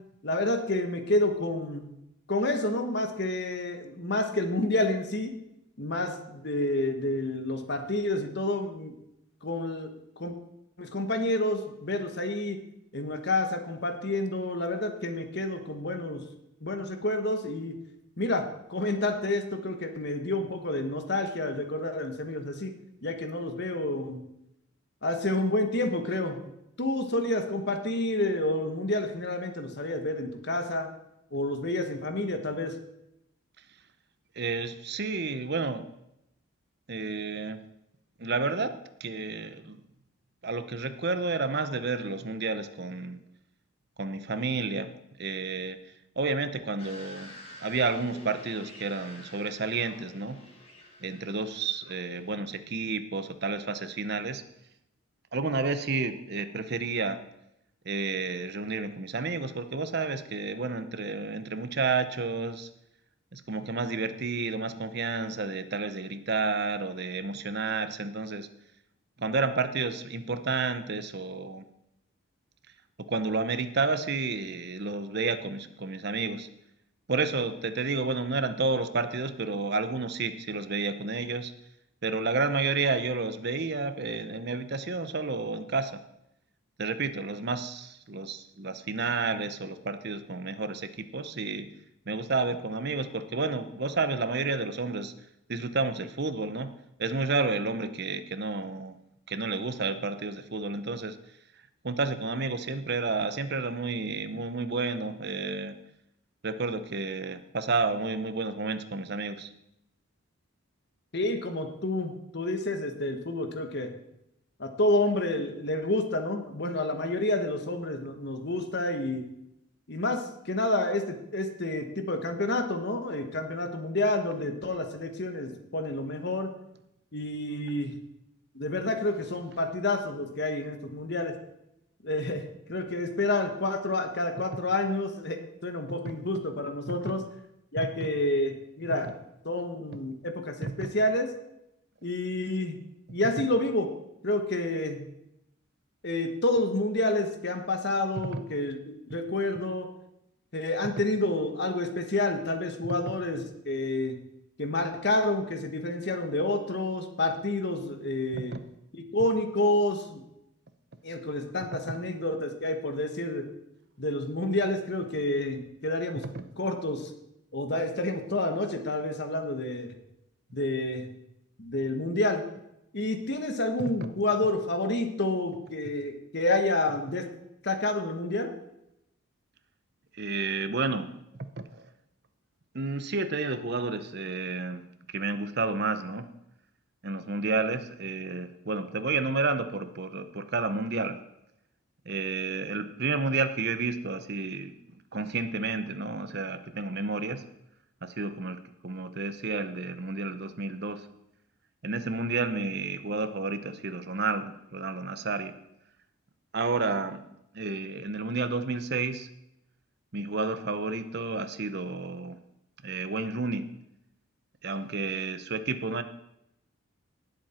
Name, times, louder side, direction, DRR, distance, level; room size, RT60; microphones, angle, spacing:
voice 1, 0.2-1.9 2.3-5.3 5.8-8.9 9.4-9.9 10.2-10.3 10.8-12.6 12.9-16.2 16.6-17.8 18.2-22.7 23.0-24.2 25.0-26.4 26.8-30.9 31.3-32.7 111.1-113.9 114.6-119.3 119.9-126.5 127.1-128.0 128.5-131.3 132.0-137.2 137.7-139.1 139.4-141.3 142.0-142.8 143.1-143.9 144.2-145.0 146.0-149.9 150.5-154.2 154.6-158.6 158.9-160.2 161.0-163.5 164.0-166.2 166.6-167.1 167.5-170.0 170.5-171.1 171.6-172.4 172.9-177.3 177.6-178.5, left 2 dB, 50° left, 7 dB, 1.4 m, -29 dB
voice 2, 34.4-35.8 36.9-37.6 38.2-38.7 39.0-39.8 40.4-43.2 44.0-44.9 45.2-45.8 46.2-47.3 47.6-50.4 51.0-54.4 55.3-57.2 57.8-62.7 63.3-68.5 69.2-71.6 73.1-76.5 77.1-81.5 82.0-85.9 86.8-91.7 92.1-95.1 95.5-96.7 97.0-99.0 99.3-101.2 101.8-105.8 106.4-109.5 136.0-136.1 136.9-137.1 139.0-139.1 140.6-140.9 148.3-148.4 158.3-158.6 180.1-181.1 181.6-181.8 182.7-184.8 185.1-186.3 187.0-191.2 192.1-194.7 195.1-197.4 198.0-198.6 198.8-201.0 201.8-205.5 206.5-207.2 207.5-209.3 210.1-212.4 212.8-213.7 214.6-216.0, right 3 dB, 50° right, 11 dB, 0.8 m, -30 dB
sound 1, 46.8-52.4, left 1 dB, 30° left, 2.0 m, -49 dB
18.0 x 7.8 x 4.4 m, 0.82 s
head